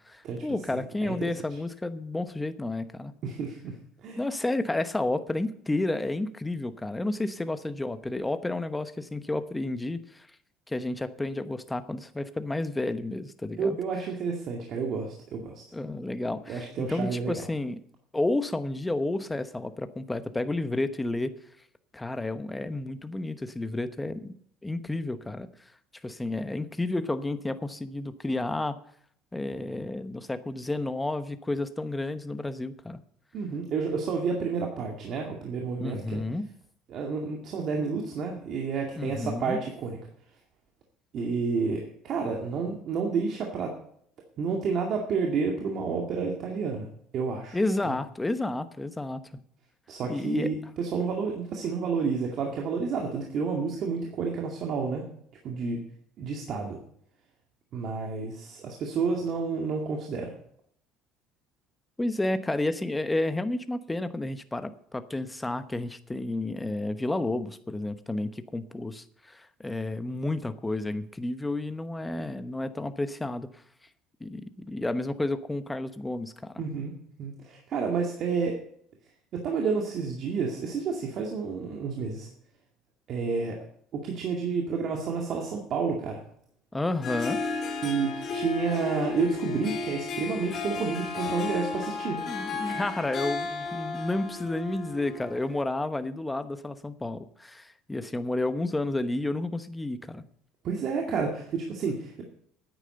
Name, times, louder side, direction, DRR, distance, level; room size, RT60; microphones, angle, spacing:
voice 1, 0.1-3.1 4.2-10.3 10.7-13.8 15.7-17.8 18.1-21.3 21.9-24.4 24.6-25.5 26.0-28.7 29.3-33.0 35.8-36.5 39.0-39.6 47.5-49.4 50.1-50.5 62.0-73.5 74.2-76.6 86.7-87.4 92.3-100.2, left 2 dB, 10° left, 10 dB, 1.0 m, -31 dB
voice 2, 0.7-1.3 3.2-4.2 13.6-15.6 16.5-17.3 33.3-36.2 36.9-40.0 41.1-43.7 44.4-46.9 47.1-47.6 47.8-48.0 49.9-55.0 55.4-55.8 56.2-56.8 57.7-60.3 76.6-76.9 77.2-78.6 79.3-82.3 83.1-83.6 83.9-86.2 87.8-92.2 100.6-102.2, right 5 dB, 55° right, 1 dB, 2.2 m, -30 dB
Harp, 86.9-95.6, left 4 dB, 45° left, 4.0 m, -33 dB
10.5 x 9.0 x 7.9 m, 0.66 s
cardioid pair, 110°, 0 cm